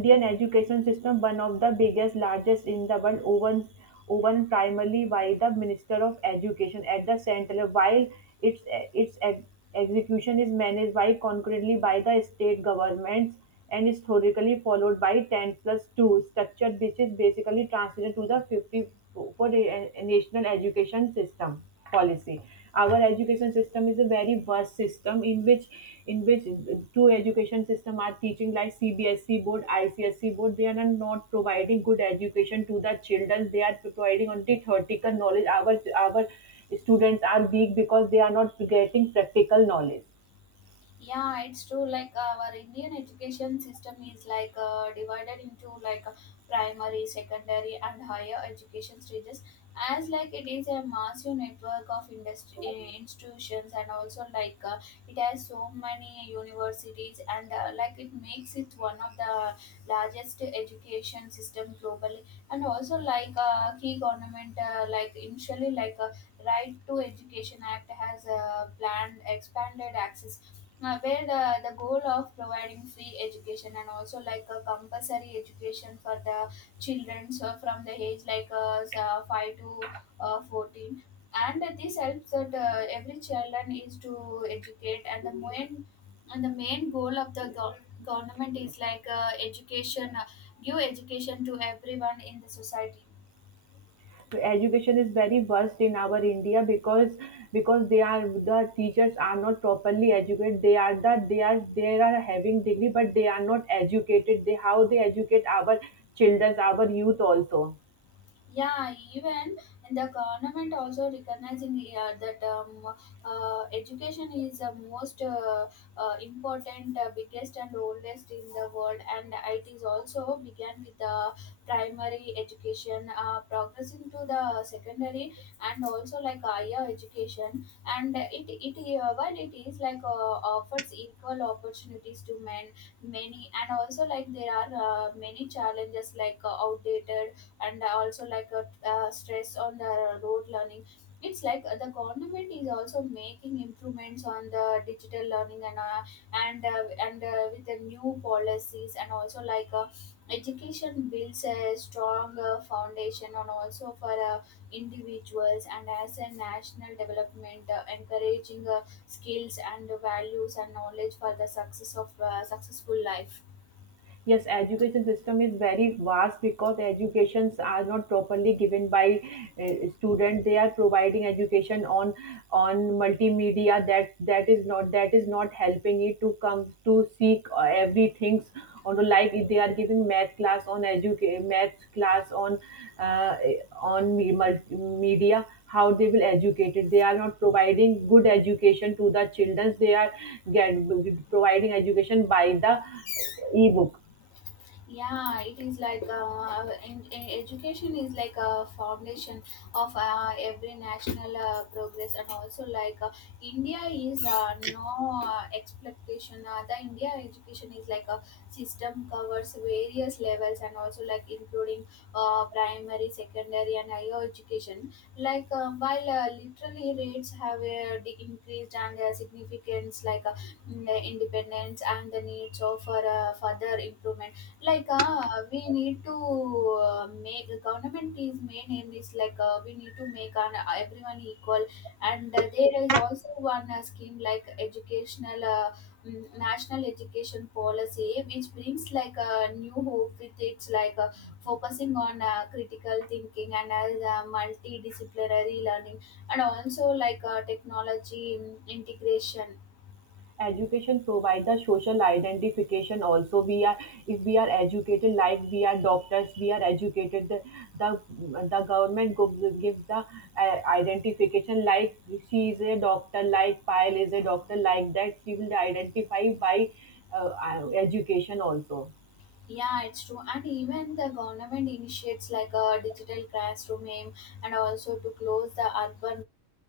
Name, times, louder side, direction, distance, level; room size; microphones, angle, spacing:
voice 1, 0.0-3.7 4.1-8.2 8.4-9.4 9.7-13.3 13.7-18.9 19.2-21.6 21.9-22.4 22.7-36.4 36.9-40.0 52.6-52.7 94.3-105.8 106.2-107.7 164.3-193.9 250.4-266.7 267.1-268.9, right 3 dB, 50° right, 0.9 m, -25 dB
voice 2, 41.0-46.0 46.5-49.4 49.8-52.4 52.6-62.2 62.5-66.1 66.4-70.1 70.8-79.9 80.2-81.0 81.3-85.8 86.3-87.8 88.1-90.3 90.6-92.9 108.5-109.6 109.9-112.9 113.2-115.7 116.0-121.3 121.7-132.7 133.0-137.3 137.6-140.8 141.2-149.9 150.3-154.4 154.7-158.8 159.2-163.2 193.1-193.4 194.9-208.2 208.6-211.8 212.1-214.9 215.2-235.8 236.0-241.1 241.5-246.0 246.3-249.5 269.5-276.2, left 8 dB, 80° left, 1.3 m, -32 dB
3.9 x 3.6 x 3.3 m
omnidirectional pair, 1.4 m